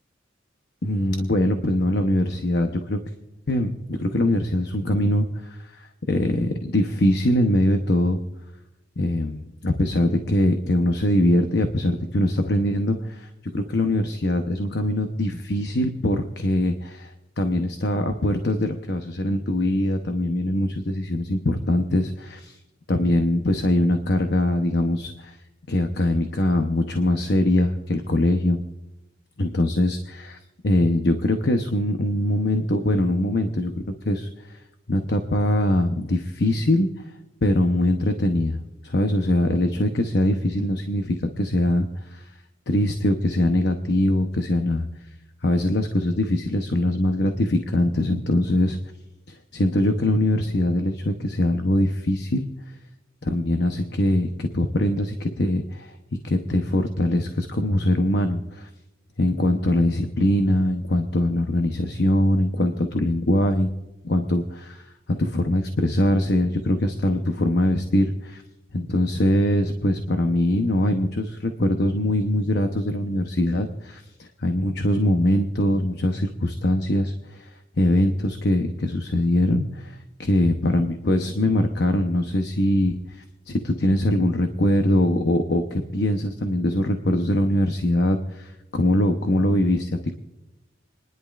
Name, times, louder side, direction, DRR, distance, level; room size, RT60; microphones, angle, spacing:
voice 1, 0.8-3.0 3.5-8.2 9.0-22.6 22.9-25.4 25.7-28.6 29.4-33.7 34.1-34.6 34.9-36.9 37.4-42.3 42.7-44.9 45.4-48.8 49.3-52.5 53.2-55.9 56.2-58.7 59.2-63.7 64.0-68.4 68.7-77.5 77.8-90.1, left 1 dB, 60° left, 6 dB, 0.9 m, -22 dB
29.0 x 11.0 x 2.5 m, 0.97 s
head